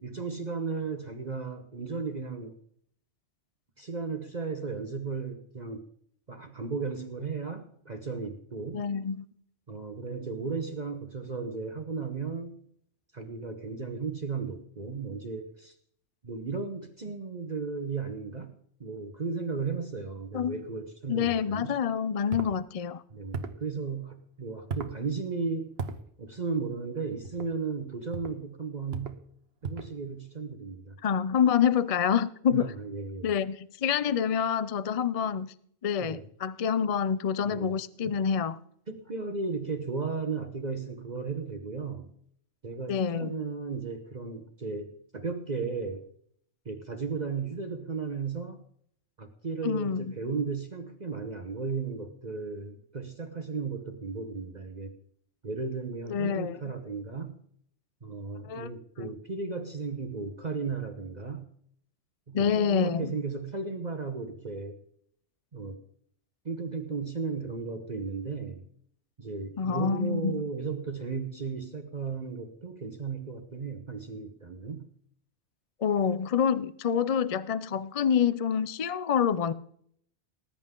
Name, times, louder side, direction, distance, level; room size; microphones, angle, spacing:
voice 1, 0.0-2.6 3.8-5.8 6.3-8.8 9.7-12.6 13.1-15.7 16.2-18.5 18.8-21.7 23.1-25.8 26.2-29.2 29.6-31.0 32.5-33.3 36.0-36.2 37.4-37.7 38.0-38.2 38.9-42.1 42.6-46.0 46.6-48.6 49.2-54.9 55.4-57.3 58.0-61.4 62.3-64.8 65.5-65.8 66.4-68.6 69.2-74.9, right 4 dB, 40° right, 1.1 m, -35 dB
voice 2, 8.7-9.2 20.3-20.6 21.1-23.0 31.0-32.7 33.2-35.5 35.8-38.6 42.9-43.3 49.6-50.1 56.1-56.6 58.4-58.7 59.0-59.1 62.3-63.2 69.6-70.4 75.8-79.5, left 7 dB, 50° left, 0.4 m, -27 dB
sound 1, 22.3-22.5 23.3-23.6 24.7-25.0 25.8-26.0 27.2-27.5 28.1-28.4 28.9-29.2 29.6-30.0, right 4 dB, 60° right, 1.2 m, -36 dB
19.5 x 9.9 x 3.8 m
omnidirectional pair, 1.2 m